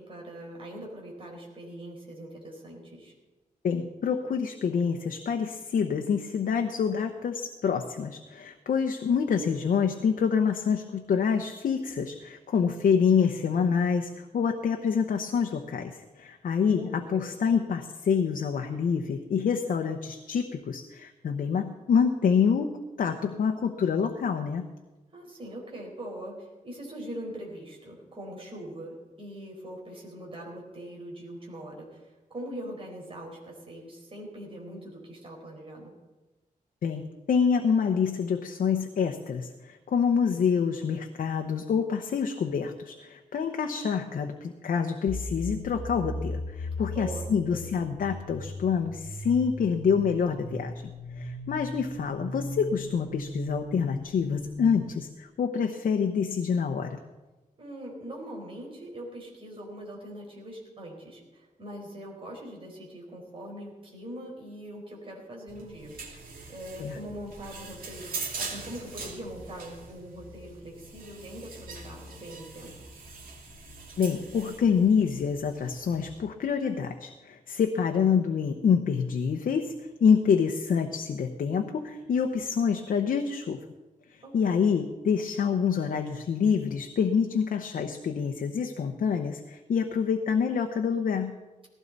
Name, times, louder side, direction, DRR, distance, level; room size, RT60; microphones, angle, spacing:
voice 1, 0.0-3.1 16.8-17.6 25.1-35.9 46.9-47.2 47.5-47.6 57.6-72.7 84.2-84.6, right 1 dB, 40° right, -1 dB, 4.7 m, -42 dB
voice 2, 3.6-24.7 36.8-50.7 51.2-57.0 66.8-67.0 74.0-79.7 80.0-83.6 84.1-91.4, left 6 dB, 75° left, 5 dB, 0.9 m, -27 dB
sound 1, 45.1-54.8, left 1 dB, 25° left, 3.6 m, -38 dB
sound 2, 65.5-76.2, right 3 dB, 80° right, 2.9 m, -42 dB
18.0 x 15.5 x 4.1 m, 1.1 s
wide cardioid pair, 150°, 14 cm